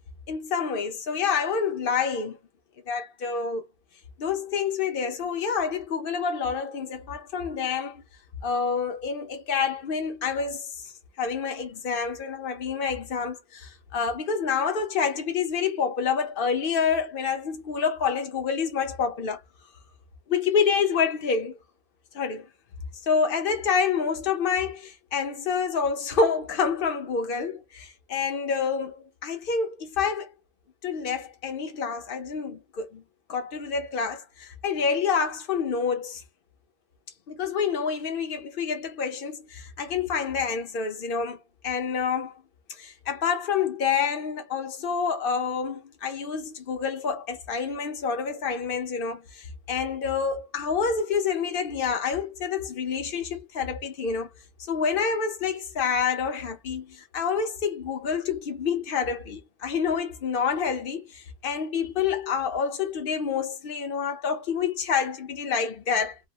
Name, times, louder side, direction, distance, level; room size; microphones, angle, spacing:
voice 1, 0.3-2.4 2.9-3.7 4.2-8.0 8.4-10.9 11.2-19.4 20.3-21.6 22.1-22.5 23.0-30.3 30.8-33.0 33.3-36.2 37.3-42.4 42.7-54.3 54.7-66.2, left 6 dB, 50° left, 0.7 m, -28 dB
3.0 x 2.0 x 2.8 m
omnidirectional pair, 1.7 m